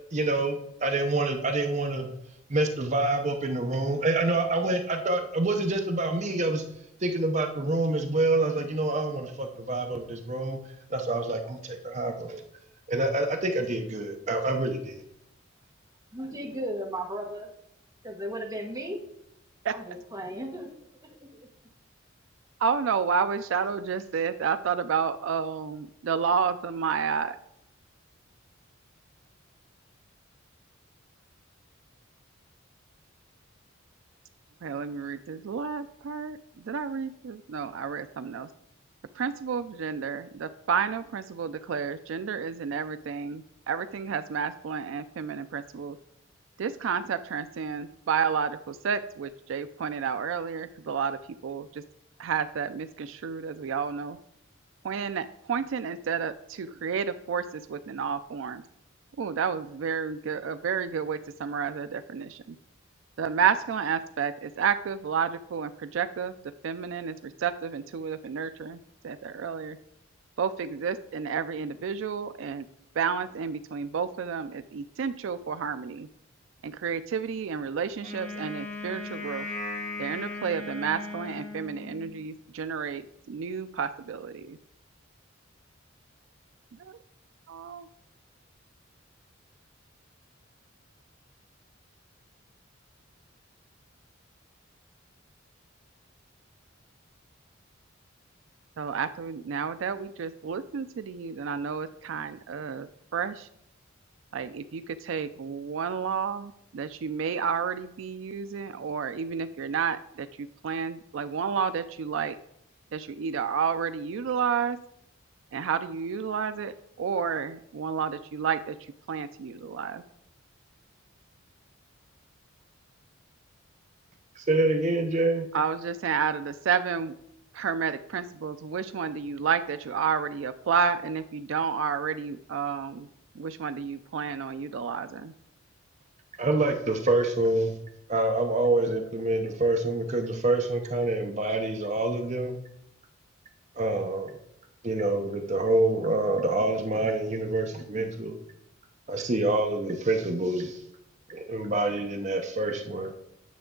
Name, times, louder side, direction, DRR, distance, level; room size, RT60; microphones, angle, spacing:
voice 1, 0.1-2.1 2.5-6.6 7.0-10.6 10.9-12.4 12.9-15.0 124.4-125.5 136.4-137.8 138.1-142.6 143.8-144.3 144.8-148.4 149.1-150.8 151.3-153.1, right 2 dB, 35° right, 5 dB, 0.7 m, -26 dB
voice 2, 16.1-17.5 18.0-19.0 19.7-20.7, equal, 15° right, 0 dB, 1.2 m, -35 dB
voice 3, 22.6-27.4 34.6-38.5 39.1-46.0 46.6-51.2 51.4-51.8 52.2-54.2 54.8-58.6 59.2-62.6 63.2-66.3 66.6-68.8 69.0-69.8 70.4-72.6 73.0-76.1 76.6-79.5 80.0-84.6 86.8-87.0 87.5-87.9 98.8-103.5 104.3-112.4 112.9-114.8 115.5-120.0 125.5-127.1 127.5-133.1 133.4-135.3, right 6 dB, 70° right, 11 dB, 0.4 m, -30 dB
Wind instrument woodwind instrument, 78.0-82.2, left 2 dB, 35° left, 1.8 m, -37 dB
9.4 x 6.7 x 3.8 m, 0.77 s
head